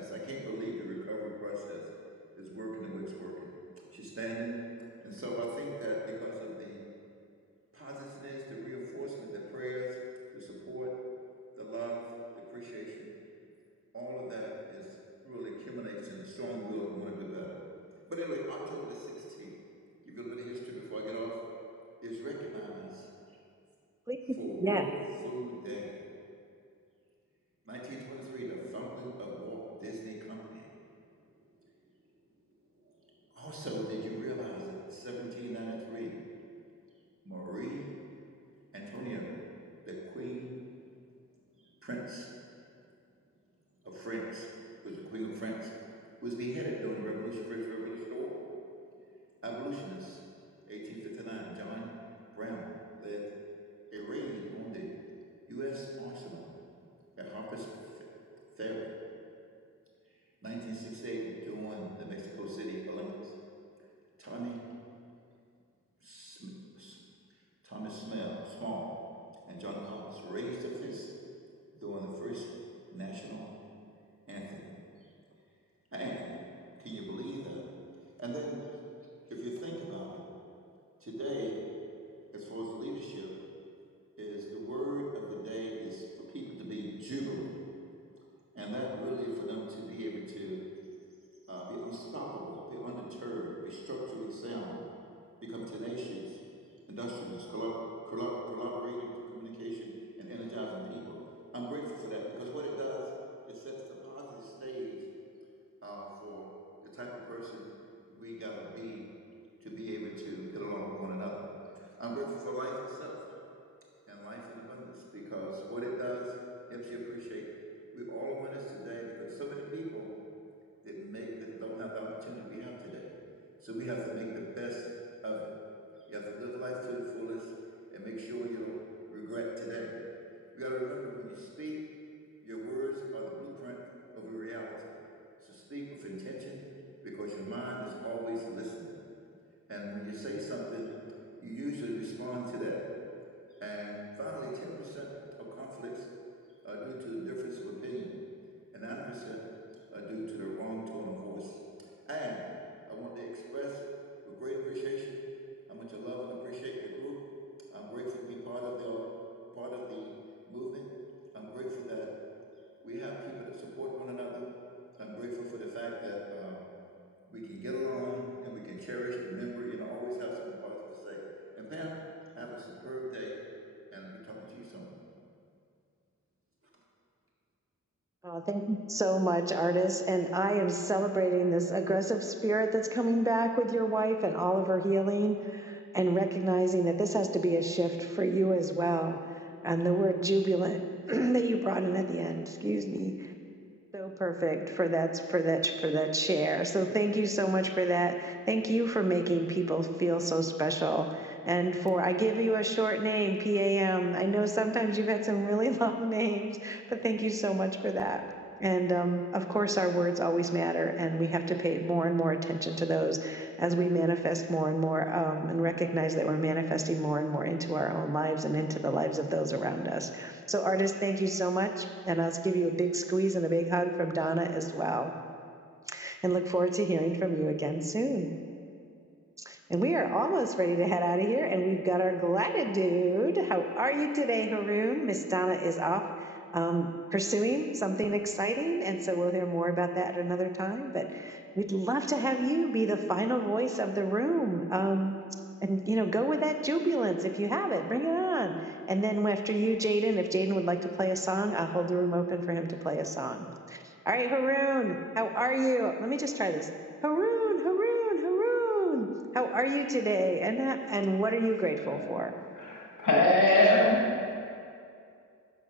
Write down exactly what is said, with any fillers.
I can't believe the recovery process is working the way it's working. She's standing, and so I think that because of the positiveness, the reinforcement, the prayers, the support, the love, the appreciation, all of that is really accumulates in a strong will and want to do better. But anyway, October the sixteenth, give you a little bit of history before I get off, is recognized for yes. Food Day. nineteen twenty-three, the founding of Walt Disney Company. Also, did you realize that seventeen ninety-three, Marie Antoinette, the Queen Prince of France, was the Queen of France, was beheaded during the Revolution, French Revolution War. Abolitionists, eighteen fifty-nine, John Brown led a raid on the U S arsenal at Harper's Ferry. nineteen sixty-eight, to win the Mexico City Olympics. Tommy, Thomas Small and John Collins raised their fists during the first national anthem. And can you believe that? And then, if you think about it, today, as far as leadership, is the word of the day is for people to be jubilant. And that really for them to be able to uh, be unstoppable, be undeterred, be structurally sound, become tenacious, industrious, collaborating through communication, and energizing people. I'm grateful for that because what it does, it sets the positive stage uh, for the type of person we gotta be to be able to get along with one another. I'm grateful for life itself and life in abundance because what it does helps you appreciate we all want us today because so many people that make that don't have the opportunity we have today. So we have to make the best of it. You have to live life to the fullest and make sure you don't regret today. You got to remember when you speak, your words are the blueprint of your reality. So speak with intention because your mind is always listening. And when you say something, you usually respond to that. And finally, ten percent of conflicts are due to the difference of opinion, and nine percent are due to the wrong tone of voice. And I want to express with great appreciation how much I love and appreciate the group. I'm grateful to be part of the part of the movement. I'm grateful that we have people that support one another. I'm grateful for the fact that uh, we can get along and we can cherish, remember, and always have something positive to say. And Pam, have a superb day, and I'll be talking to you soon. Oh, thank you so much, Artis. And I am celebrating this aggressive spirit that's coming back with your wife and all of her healing, and recognizing that this has to be a shift for you as well. And the word jubilant that you brought in at the end, excuse me, so perfect for that, for that, for that share. So thank you so much for that. Thank you for making people feel so special. And for, I give you a short name, P A M. I know sometimes you've had some really long names, but thank you so much for that. And um, of course, our words always matter, and we have to pay more and more attention to those as we manifest more and more um, and recognize that we're manifesting more and more into our own lives and into the lives of those around us. So Artis, thank you so much. And I'll give you a big squeeze and a big hug from Donna as well. And look forward to hearing from you again soon. And we are almost ready to head out of here, and we've got our gratitude. How are you today, Haroon? Miss Donna is off um, pursuing something exciting, and so we'll hear more about that at another time. But we'd love to have you be the final voice of the room, um, and you know, go with that jubilance if you have it. Bring it on. And then after you, Jaden, if Jaden would like to play a song, I'll hold the room open for him to play a song. All right, Haroon, how are you? Let me just try this. Haroon, Haroon, Haroon. How are you today, and and what are you grateful for? Hey.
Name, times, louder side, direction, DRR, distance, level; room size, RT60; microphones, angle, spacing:
voice 1, 0.0-1.8 2.4-3.6 3.9-4.6 5.0-6.8 7.7-10.0 10.3-10.9 11.6-12.0 12.5-13.1 13.9-15.0 15.2-17.6 18.1-19.5 20.1-21.3 22.0-23.1 24.4-24.9 25.2-25.9 27.7-30.7 32.9-33.0 33.3-36.1 37.2-37.8 38.7-39.3 39.9-40.5 41.8-42.3 43.8-44.5 44.8-45.7 46.2-48.4 49.4-50.2 50.7-51.9 52.3-52.7 52.9-53.2 53.9-54.9 55.5-56.4 57.2-57.7 57.9-58.0 58.6-58.8 60.4-63.3 64.2-64.6 66.0-66.5 66.8-67.0 67.6-68.9 69.5-71.1 71.8-72.5 72.9-73.5 74.3-74.7 75.9-76.3 76.8-77.6 78.2-78.6 79.3-80.2 81.0-81.6 82.3-83.3 84.2-86.1 86.3-87.5 88.5-90.6 91.5-94.8 95.4-96.4 96.9-97.7 98.0-99.9 100.2-101.2 101.5-103.0 103.4-105.0 105.8-106.5 106.9-107.7 108.1-109.0 109.6-111.5 111.8-113.1 114.1-116.4 116.7-117.4 117.9-120.1 120.8-123.1 123.6-124.9 125.2-125.5 126.1-127.5 127.9-128.7 129.1-129.9 130.5-131.7 132.4-133.7 134.1-134.9 135.4-136.6 137.0-139.0 139.7-140.9 141.4-142.8 143.6-145.1 145.5-146.1 146.6-148.1 148.7-149.4 149.9-151.6 152.1-152.4 152.9-153.8 154.3-155.2 155.7-157.1 157.7-159.1 159.5-160.1 160.5-160.8 161.3-162.1 162.8-164.4 165.0-166.6 167.3-171.2 171.5-172.0 172.3-173.3 173.9-174.9, right 1 dB, 45° right, -3 dB, 1.7 m, -39 dB
voice 2, 24.1-24.9 178.2-190.8 191.1-193.3 193.9-208.2 208.6-225.1 225.9-228.3 229.5-245.2 245.6-256.7 257.0-262.3, right 1 dB, 10° right, 6 dB, 0.5 m, -29 dB
voice 3, 262.6-264.0 264.3-264.4, left 1 dB, 75° left, -2 dB, 1.1 m, -22 dB
7.0 x 5.3 x 6.0 m, 2.4 s
wide cardioid pair, 50°, 31 cm